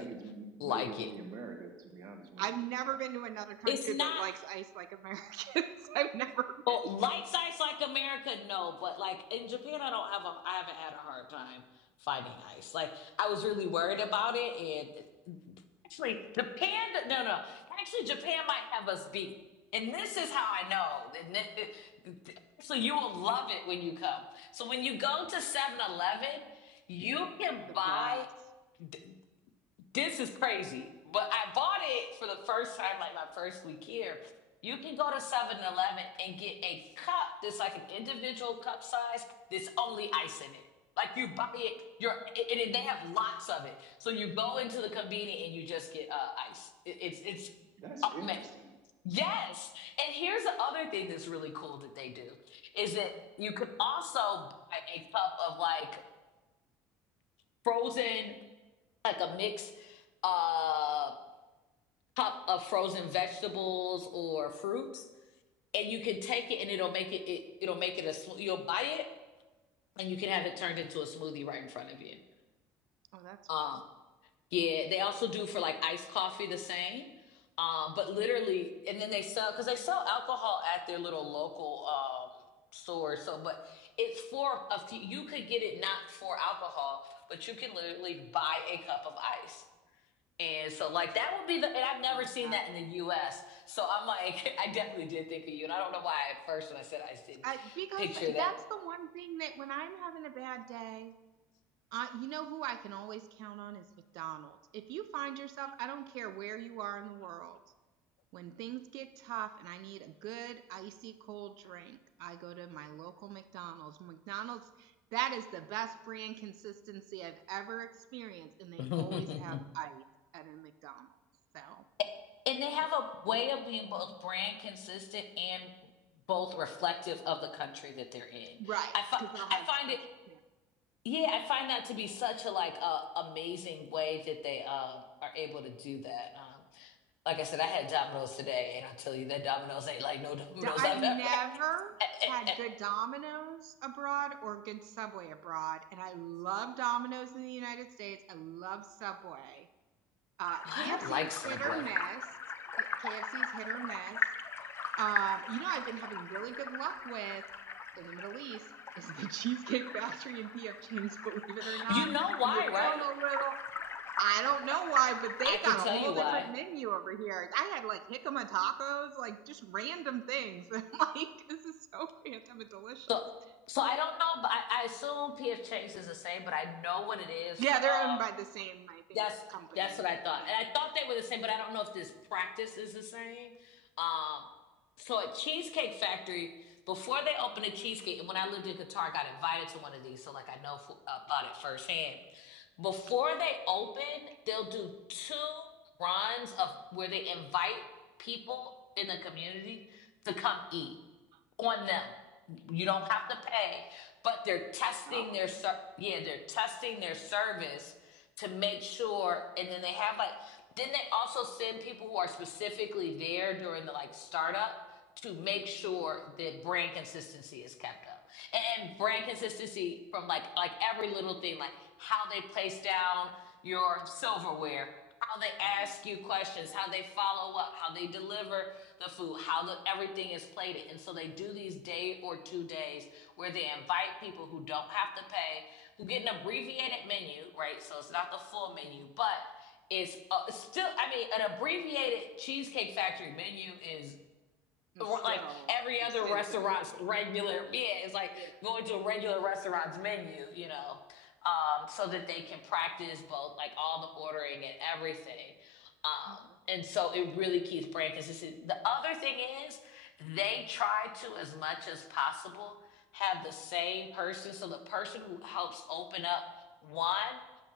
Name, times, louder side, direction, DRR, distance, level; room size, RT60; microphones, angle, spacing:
voice 1, 0.0-2.5 2.8-2.9 47.8-48.7, right 3 dB, 60° right, 4 dB, 1.4 m, -45 dB
voice 2, 0.6-1.1 3.7-4.3 6.7-11.6 12.0-15.6 15.9-19.3 19.7-28.3 28.8-29.1 29.9-34.2 34.6-39.2 39.5-40.6 41.0-41.7 42.0-47.5 48.2-48.4 49.0-56.0 57.6-58.3 59.0-61.2 62.2-65.0 65.7-69.1 70.0-72.2 73.5-73.8 74.5-77.1 77.6-82.3 82.7-89.6 90.4-97.4 98.0-98.5 118.8-119.6 122.5-125.7 126.3-130.0 131.0-136.9 137.3-141.2 142.2-142.6 150.6-151.9 161.6-163.0 165.4-166.5 173.1-173.2 173.7-178.2 179.1-179.4 179.8-184.4 185.0-195.7 196.0-197.8 198.2-200.9 201.6-202.1 202.5-214.8 215.2-221.7 222.0-224.9 225.3-244.1 245.0-262.8 263.1-266.4 266.8-267.4, left 10 dB, 85° left, 10 dB, 0.7 m, -35 dB
voice 3, 2.4-6.8 27.9-28.2 73.1-73.7 92.4-92.6 97.4-101.2 101.9-103.8 104.1-107.6 108.3-120.0 120.3-121.1 121.5-121.8 128.6-129.6 140.6-142.0 142.3-149.7 150.4-152.2 152.8-154.2 155.0-157.5 158.0-158.7 159.0-162.1 162.4-163.6 164.2-173.1 177.6-179.0 179.5-180.0 180.4-180.5 205.1-205.3 245.0-245.7 246.2-246.7 248.3-248.5 256.3-256.4, right 14 dB, 75° right, 13 dB, 0.4 m, -38 dB
sound 1, 150.5-165.5, left 6 dB, 35° left, 0.6 m, -40 dB
8.0 x 5.5 x 6.9 m, 1.1 s
supercardioid pair, 90°, 7 cm